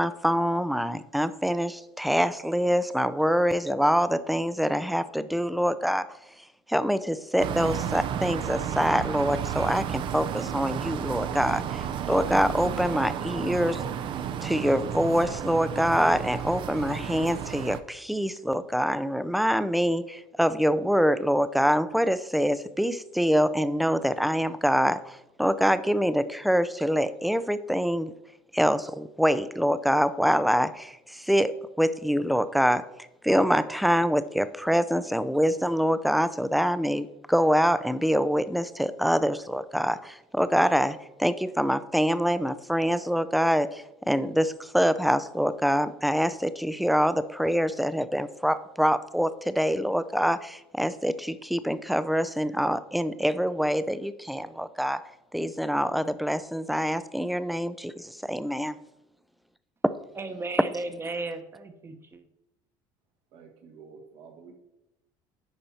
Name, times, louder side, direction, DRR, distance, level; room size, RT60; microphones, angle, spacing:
voice 1, 0.0-6.1 6.7-13.9 14.4-28.1 28.5-32.9 33.2-55.0 55.3-58.8, equal, ahead, 13 dB, 0.4 m, -25 dB
sound 1, 7.4-17.8, right 9 dB, 50° right, 0.6 m, -32 dB
voice 2, 60.1-62.2, right 3 dB, 25° right, 8 dB, 1.0 m, -35 dB
voice 3, 63.3-64.5, right 5 dB, 70° right, 3 dB, 1.7 m, -49 dB
10.5 x 4.4 x 4.2 m, 0.92 s
supercardioid pair, 100°, 10 cm